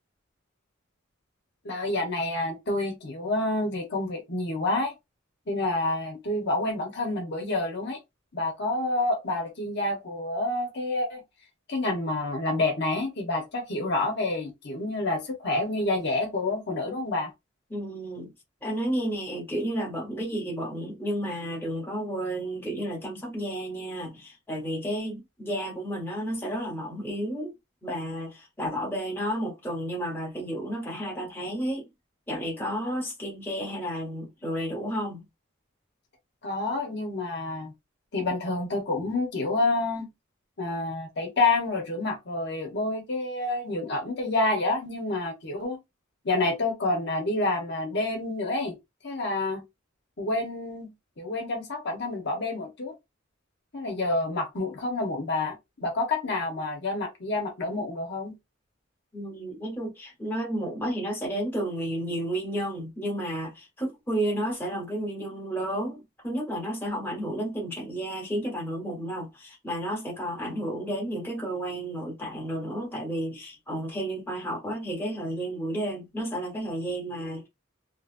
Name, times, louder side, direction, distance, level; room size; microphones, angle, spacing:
voice 1, 1.6-4.9 5.5-8.0 8.3-11.2 11.7-17.3 36.4-37.7 38.1-40.1 40.6-45.8 46.2-48.7 49.0-49.6 50.2-52.9 53.7-58.3, left 2 dB, 55° left, 1.1 m, -28 dB
voice 2, 17.7-18.3 18.6-27.5 27.8-31.9 32.3-35.2 59.1-77.5, right 1 dB, 10° left, 1.3 m, -32 dB
3.0 x 2.9 x 2.5 m
head